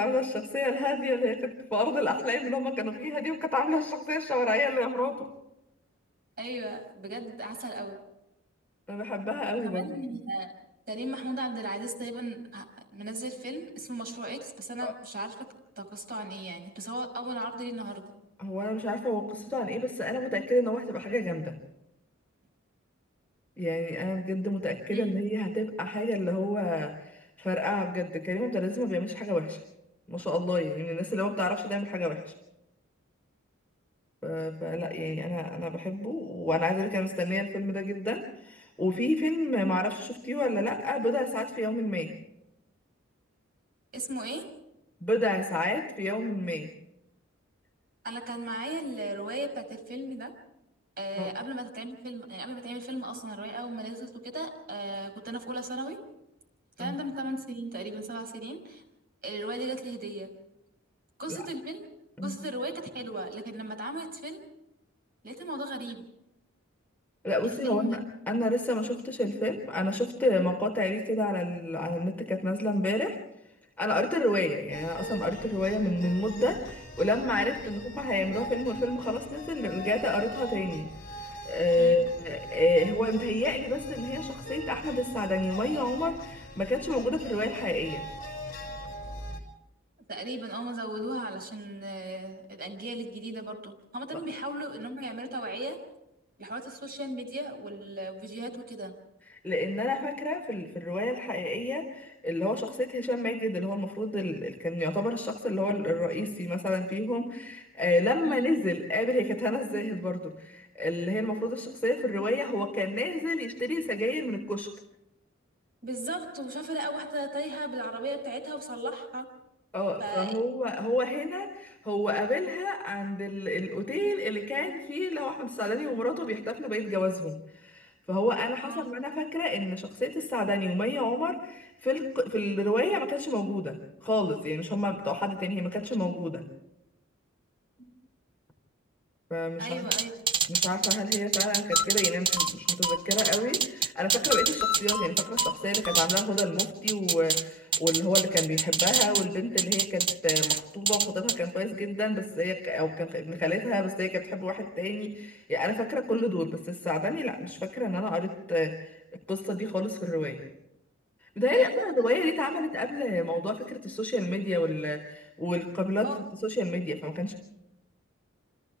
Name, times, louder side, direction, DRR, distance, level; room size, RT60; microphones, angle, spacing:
voice 1, 0.0-5.3 8.9-10.0 14.8-14.9 18.4-21.5 23.6-29.6 30.1-32.3 34.2-42.1 45.0-46.7 51.2-51.3 56.8-57.0 61.3-61.4 62.2-62.4 67.2-73.2 73.8-80.9 81.2-88.1 99.4-114.7 119.7-127.4 127.6-136.4 139.3-139.9 140.5-159.0 159.3-160.4 161.4-166.1 166.4-167.4, left 1 dB, 10° left, 0 dB, 4.0 m, -29 dB
voice 2, 6.4-8.0 9.6-10.5 10.9-15.5 15.8-18.1 24.9-25.2 43.9-44.5 48.0-50.3 51.0-56.0 56.8-58.8 59.2-60.3 61.2-61.9 62.2-64.4 65.2-66.1 67.6-68.0 77.6-77.7 81.8-82.0 90.1-95.8 96.4-99.0 108.2-108.7 115.8-119.3 120.0-120.4 128.6-128.9 139.6-140.3 156.1-156.3 161.5-161.9 162.4-162.6 166.0-166.2, right 1 dB, 45° right, 6 dB, 5.9 m, -36 dB
sound 1, 74.7-89.4, equal, 40° left, 6.4 m, -41 dB
sound 2, 139.9-145.5 145.7-147.4 147.7-149.2 149.6-150.6 150.9-151.4, right 6 dB, 25° right, 0.7 m, -26 dB
sound 3, 141.7-143.5 144.3-146.6, left 6 dB, 90° left, 1.2 m, -32 dB
29.5 x 27.5 x 3.5 m, 0.83 s
head